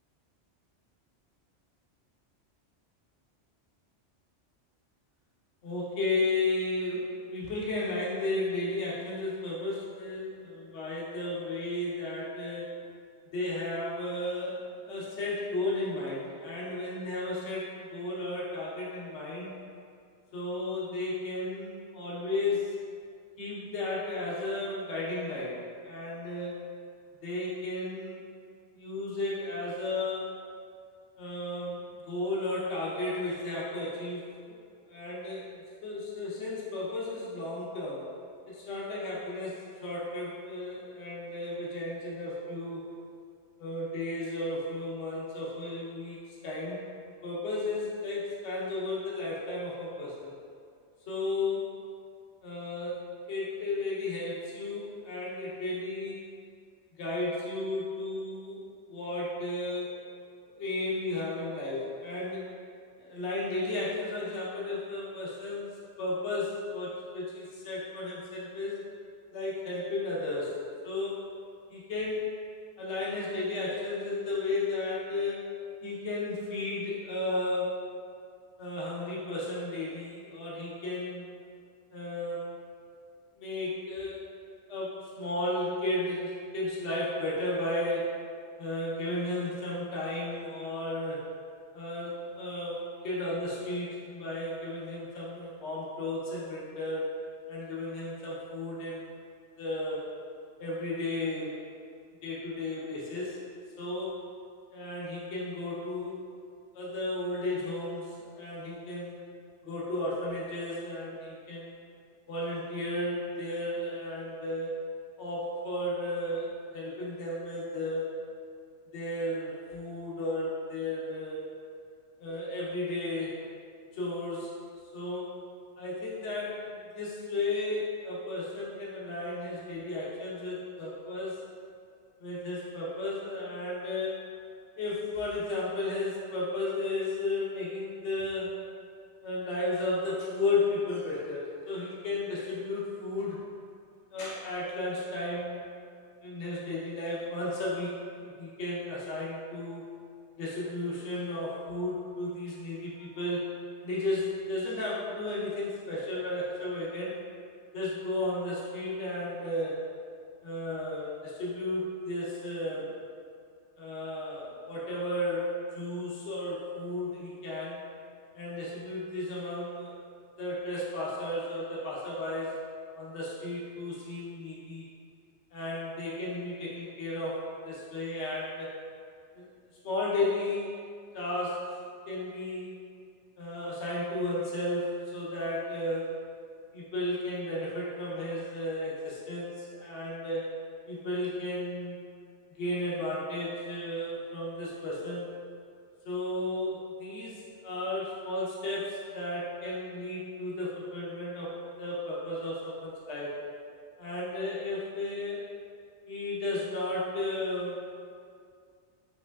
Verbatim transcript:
Okay, people can write their daily actions with purpose uh, by the way that uh, they have uh, a set goal in mind, and when they have a set goal or a target in mind, so they can always keep that as a guiding light, and uh, they can use it as a uh, goal or target which they have to achieve. And uh, so, so since purpose is long term, it's not like happiness short lived uh, and uh, which ends in a few uh, days or a few months or few weeks time. Purpose is like spans over the lifetime of a person. So uh, it really helps you and it really guides you to what uh, aim you have in life. And like daily action, for example, if the person's purpose what which he set for himself is like helping others, so he can align his daily actions in the way that uh, he can feed a, a hungry person daily, or he can uh, make uh, a small kid kid's life better by uh, giving him some time, or uh, a kid on the street by giving him some warm clothes in winter and giving him some food in the everyday day to day basis. So and he can go to other old age homes, and he can go to orphanages, and he can volunteer there and uh, opt for uh, helping them with uh, their food or their uh, uh, everyday chores. So I think that this way a person can align his daily actions with purpose, with his purpose, and uh, if, for example, his purpose is uh, making the uh, lives of the poor people better, so he can distribute food uh, at lunchtime in his daily life. Once a week, he can assign to distribution of food to these needy people. And he just doesn't have to do anything special or extravagant. Just go on the street and uh, uh, distribute this uh, uh, whatever juice or food he can, and distribute this among the trespassers or the passerbys on the street who seem needy, and they can be taken care of this way. And small daily tasks can be uh, assigned to oneself so that uh, people can benefit from his uh, existence, and uh, people can gain advantage uh, from this person. So these are small steps that can lead to the fulfillment of the purpose of someone's life. And uh, if uh, he does not uh,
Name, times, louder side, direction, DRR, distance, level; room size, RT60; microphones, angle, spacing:
voice 1, 5.6-12.8 13.3-14.6 14.9-19.6 20.3-22.8 23.4-26.6 27.2-28.2 28.7-30.4 31.2-31.8 32.1-34.6 34.9-35.5 35.8-38.0 38.5-42.9 43.6-46.2 46.4-46.8 47.2-50.3 51.1-51.7 52.4-53.0 53.3-56.2 57.0-58.6 58.9-60.0 60.5-62.5 63.0-65.7 66.0-68.8 69.3-70.6 70.8-71.2 71.7-72.3 72.8-75.5 75.8-77.7 78.6-81.3 81.9-82.5 83.4-84.2 84.7-88.1 88.6-91.3 91.7-97.1 97.5-99.2 99.6-100.1 100.6-101.5 102.2-103.4 103.8-104.2 104.7-106.2 106.7-109.2 109.6-111.8 112.3-114.7 115.2-118.1 118.9-121.5 122.2-123.3 123.9-124.5 124.9-125.3 125.8-131.4 132.2-134.2 134.8-138.5 139.2-143.4 144.1-145.6 146.2-149.8 150.4-153.5 153.8-157.2 157.7-159.9 160.4-162.9 163.8-167.8 168.3-170.0 170.4-172.6 173.0-174.9 175.5-178.8 179.3-179.5 179.8-180.7 181.1-181.7 182.1-182.7 183.4-186.2 186.7-190.5 190.9-192.0 192.6-195.3 196.0-203.4 204.0-205.4 206.1-207.8, left 2 dB, 75° left, -6 dB, 0.9 m, -34 dB
3.7 x 3.1 x 2.2 m, 2.2 s
omnidirectional pair, 1.2 m